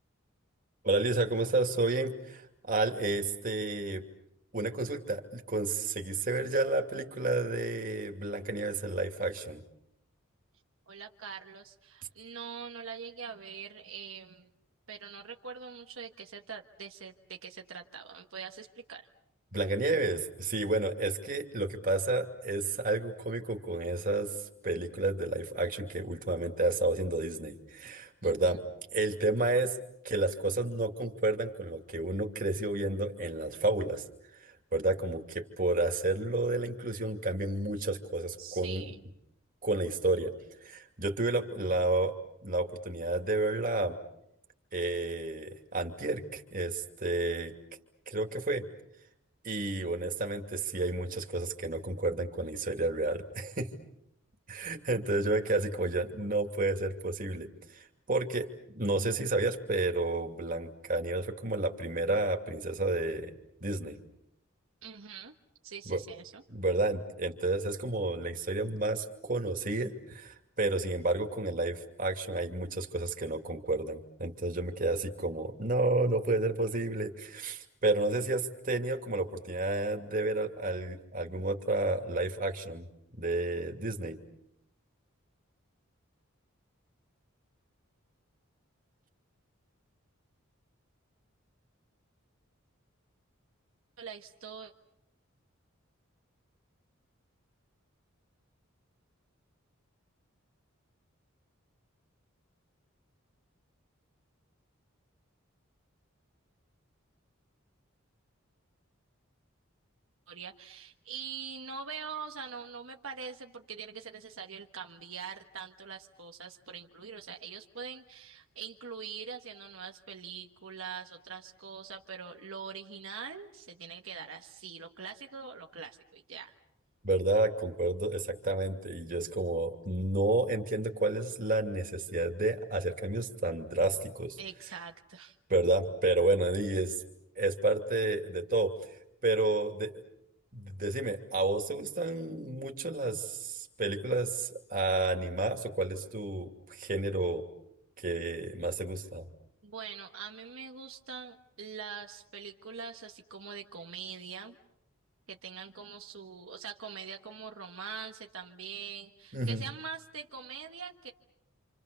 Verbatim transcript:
Hola Lisa, ¿cómo estás? ¿Todo bien? Al, este, una consulta. ¿Conseguiste ver ya la película de Blancanieves en live action? Hola Carlos, no, no la llegué a ver, em, pero no recuerdo mucho de qué se tra- de, se- de qué se trataba. ¿Me podías explicar? Blancanieves, sí, bueno, es que lo que pasa es algo cómico con esas películas de live action que últimamente ha estado haciendo Disney, ¿verdad? Ujú. El tema es que las cosas no concuerdan con lo que uno creció viendo en las fábulas, ¿verdad? Como que por hacerlo de la inclusión cambian muchas cosas Sí. con, con la historia. Yo tuve la, la- la oportunidad de verla eh, antier, este, c- creo que fue. Y honestamente sí hay muchas cosas que no concuerdan con la historia real. Entonces yo me quedé así como ya, no puede ser posible. Porque no sé si sabías, pero Blancanieves fue como la primera princesa de Disney. Ujú. Sí, sí, sí, Bu- eso. ¿Verdad? Entonces es como la historia más conocida, pero sin embargo con el live action hay muchas cosas que no concuerdan. Entonces yo me quedé así como, no, no puede ser posible. Pero no sé si has tenido como la oportunidad de ver al- al- alguna otra live action de Disney. La historia, y no veo, o sea, no, no me parece porque tiene que ser necesario el cambiar tanto las cosas por incluir. O sea, ellos pueden incluir haciendo nuevas películas, otras cosas, pero lo original se tiene que quedar así, lo clásico, lo clásico y ya. ¿Verdad? Concuerdo exactamente. Y yo es como, no entiendo cuál es la necesidad de hacer cambios tan drásticos. Exacto. ¿Verdad? Pero bueno, y es, es parte de, de todo. Pero de- decime, ¿a vos te gustan mucho las películas animadas o cuál es tu género que más te gusta? Bueno, a mí me gustan las películas así como de comedia, que tengan como su, o sea, comedia como romance también, que sean Ujú. más de comedia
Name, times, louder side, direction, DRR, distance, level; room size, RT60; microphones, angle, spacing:
voice 1, 0.8-4.0 4.5-9.6 19.5-24.3 24.6-28.6 28.9-29.7 30.0-34.0 34.4-38.8 39.6-40.3 40.6-42.1 42.4-44.0 44.7-47.5 48.1-48.6 49.4-53.7 54.5-63.3 63.6-64.0 65.9-66.0 66.5-82.9 83.2-84.2 127.0-134.4 135.5-137.0 137.4-138.7 139.2-140.0 140.5-147.4 148.0-149.2 159.3-159.6, right 2 dB, 40° right, 4 dB, 2.8 m, -31 dB
voice 2, 10.9-14.5 14.9-19.0 28.2-28.6 38.4-39.0 64.8-65.3 65.6-66.4 94.0-94.7 110.3-126.5 134.4-135.4 149.6-154.6 155.3-161.1, right 6 dB, 75° right, 3 dB, 1.4 m, -43 dB
28.5 x 28.0 x 6.9 m, 0.78 s
head